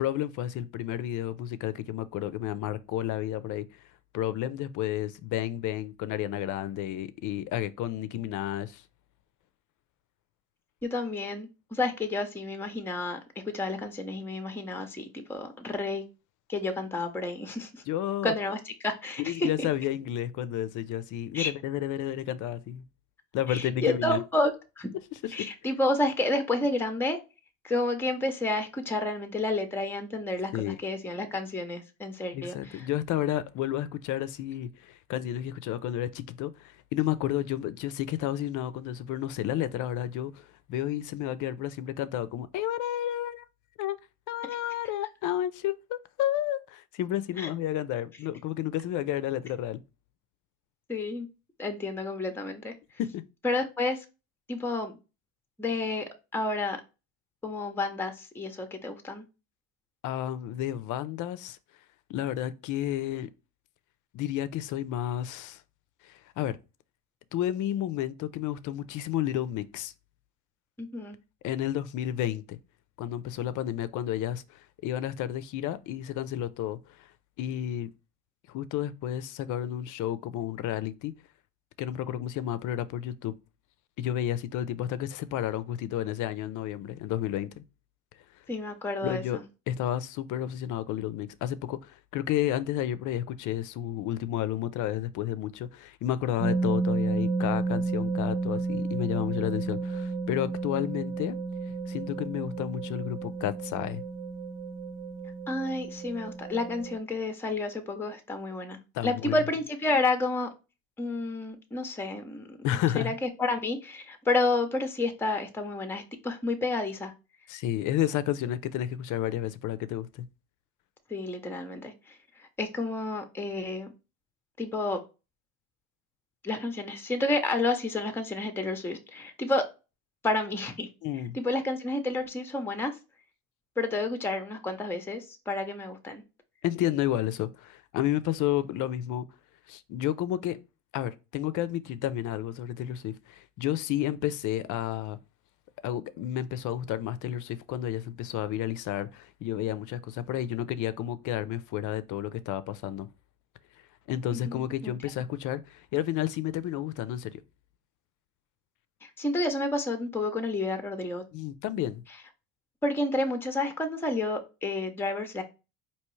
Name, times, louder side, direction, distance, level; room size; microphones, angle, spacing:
voice 1, 0.0-3.7 4.1-8.8 17.9-18.3 19.2-22.8 23.3-24.2 25.2-25.5 30.5-30.8 32.3-43.4 43.8-44.0 44.3-49.8 53.0-53.2 60.0-61.6 62.1-63.3 64.1-65.6 66.0-66.6 67.3-69.9 71.4-72.6 73.0-76.8 77.4-77.9 78.5-81.1 81.8-83.3 84.0-87.6 89.0-89.4 89.7-101.4 101.7-104.0 108.9-109.4 112.6-113.1 117.5-120.3 131.0-131.4 136.6-139.3 139.7-140.6 140.9-145.2 145.8-153.1 154.1-157.4 161.3-162.0, left 12 dB, 55° left, 0.5 m, -31 dB
voice 2, 10.8-13.2 13.4-16.0 16.5-17.8 18.2-19.5 21.3-21.5 23.5-24.5 24.8-24.9 25.3-27.2 27.6-32.9 47.4-47.5 50.9-51.3 51.6-52.7 53.4-54.0 54.5-55.0 55.6-56.0 56.3-56.8 57.4-59.2 70.8-71.2 88.5-89.4 105.5-110.5 111.0-112.6 112.9-117.1 121.1-123.9 124.6-125.0 126.4-129.6 130.2-130.9 131.3-132.9 133.8-136.2 154.3-154.9 159.0-161.2 162.8-165.4, left 2 dB, 5° left, 0.6 m, -30 dB
sound 1, 96.4-107.0, right 3 dB, 70° right, 1.6 m, -32 dB
4.4 x 2.9 x 3.1 m
supercardioid pair, 105°, 38 cm